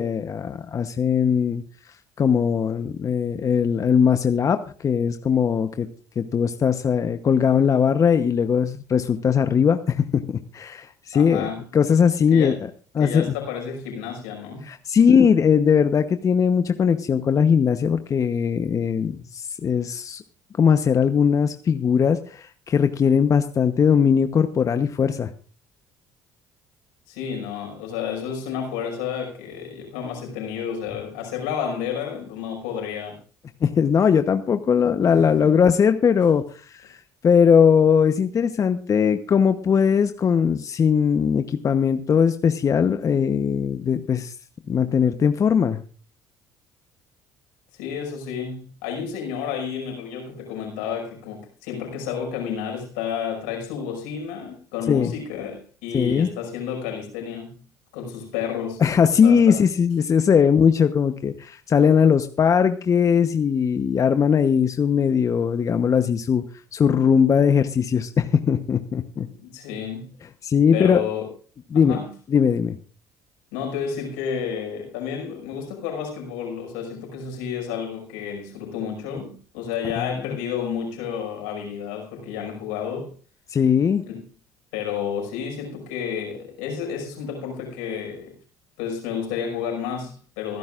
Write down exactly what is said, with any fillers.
eh, hacen como eh, el, el muscle up, que es como que, que tú estás eh, colgado en la barra y luego es- resultas arriba. Sí, Ajá. cosas Que así. ya, eh, que ya hace- hasta parece gimnasia, ¿no? Sí, eh, de verdad que tiene mucha conexión con la gimnasia porque eh, es, es como hacer algunas figuras que requieren bastante dominio corporal y fuerza. Sí, no, o sea, eso es una fuerza que yo jamás he tenido, o sea, hacer la bandera no podría. No, yo tampoco lo- la, la logro hacer, pero, pero es interesante cómo puedes con, sin equipamiento especial eh, de- pues, mantenerte en forma. Sí, eso sí. Hay un señor ahí en el río que te comentaba que como que siempre que salgo a caminar está, trae su bocina con Sí, música y está sí. haciendo calistenia con sus perros. Ah, Está, sí, sí, está, sí, sí, se ve mucho como que salen a los parques y arman ahí su medio, digámoslo así, su, su rumba de ejercicios. sí, Sí, pero pero, dime, ajá. dime, dime. No, te voy a decir que también me gusta jugar básquetbol, o sea, siento que eso sí es algo que disfruto mucho. O sea, ya he Ah, perdido mucho habilidad porque ya no he jugado. sí, En- Pero sí, siento que ese, ese es un deporte que pues me gustaría jugar más, pero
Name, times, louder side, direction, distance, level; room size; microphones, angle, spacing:
voice 1, 0.0-1.6 2.2-5.9 6.2-12.5 12.9-13.3 14.6-20.2 20.6-25.3 33.6-44.3 44.7-45.8 54.9-55.1 55.9-56.3 58.8-66.4 66.7-69.3 70.4-71.0 71.7-72.0 72.3-72.8 80.0-80.1 83.5-84.0, left 7 dB, 40° left, 0.9 m, -20 dB
voice 2, 11.1-11.6 12.3-12.6 13.0-14.7 27.1-33.2 35.1-35.6 47.7-57.6 57.9-58.8 59.2-59.6 69.4-70.2 70.7-71.3 71.7-72.1 73.5-83.1 84.1-84.2 84.7-88.3 88.8-90.6, left 7 dB, 80° left, 5.5 m, -31 dB
25.5 x 10.5 x 2.5 m
hypercardioid pair, 60°, 8 cm